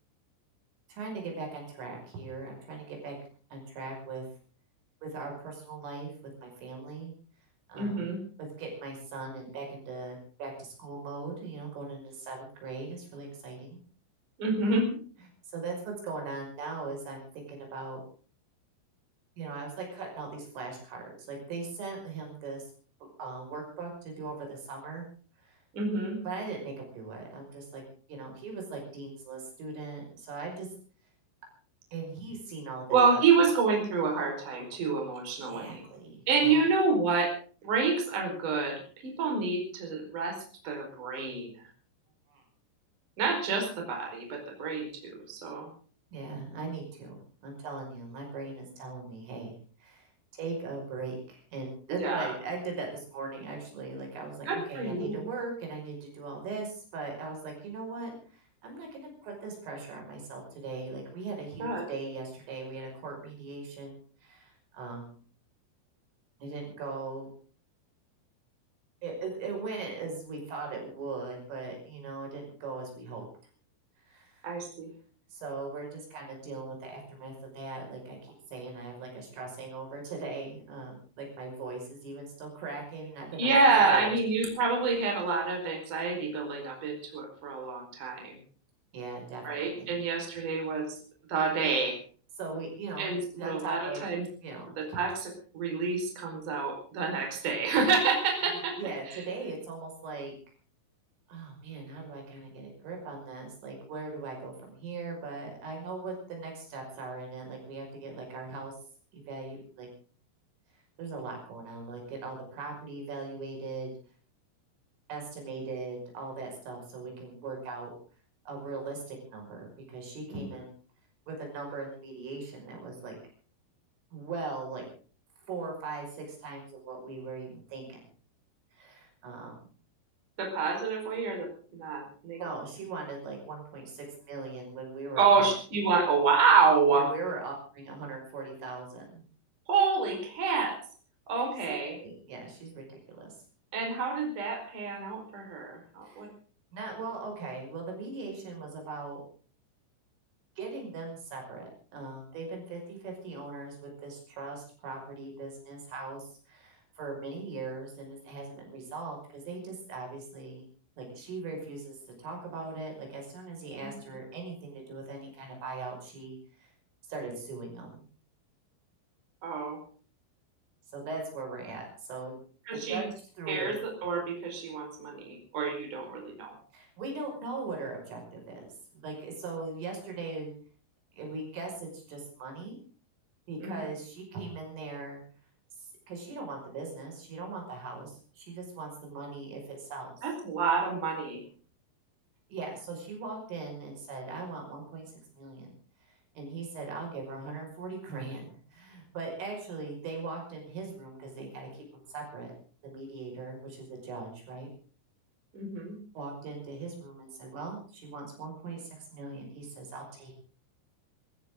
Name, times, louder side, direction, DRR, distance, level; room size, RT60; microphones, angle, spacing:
voice 1, 0.9-3.2 3.5-4.3 5.0-6.1 6.4-7.1 7.7-8.1 8.4-13.8 15.2-18.0 19.4-22.7 23.2-25.1 25.4-25.6 26.2-27.8 28.1-30.7 31.9-33.2 35.5-36.6 42.3-42.4 46.1-49.5 49.8-50.1 50.3-65.2 66.4-67.3 69.0-73.2 74.1-74.5 75.3-84.1 88.9-90.0 92.4-94.1 94.4-95.0 98.8-100.3 101.3-108.7 109.1-109.9 111.0-113.9 115.1-117.9 118.5-120.8 121.3-123.2 124.1-124.9 125.5-128.0 128.7-129.7 132.3-135.5 136.9-139.2 141.4-143.3 146.0-146.3 146.7-149.2 150.6-160.7 161.0-166.7 167.1-168.0 170.9-172.4 172.7-173.8 176.7-178.6 178.9-180.5 181.1-182.8 183.5-185.2 185.8-190.3 192.5-195.7 196.1-202.5 202.8-204.7 206.1-210.4, right 3 dB, 75° right, 1 dB, 8.3 m, -40 dB
voice 2, 7.7-8.2 14.4-14.9 25.7-26.2 32.9-35.8 36.3-37.3 37.6-40.4 40.6-41.5 43.2-45.7 51.9-52.3 54.5-55.2 61.6-61.8 74.4-74.9 83.4-88.4 89.4-90.9 91.3-92.0 93.0-94.3 94.8-95.3 95.5-98.8 99.1-99.2 120.3-120.4 130.4-131.5 131.7-132.4 135.2-137.1 139.7-140.7 141.3-142.0 143.7-146.3 169.4-169.8 172.7-173.0 173.5-173.8 174.0-176.5 183.6-183.7 190.2-191.4 205.5-205.9, right 4 dB, 40° right, 2 dB, 5.9 m, -28 dB
25.5 x 14.5 x 3.8 m, 0.42 s
omnidirectional pair, 5.9 m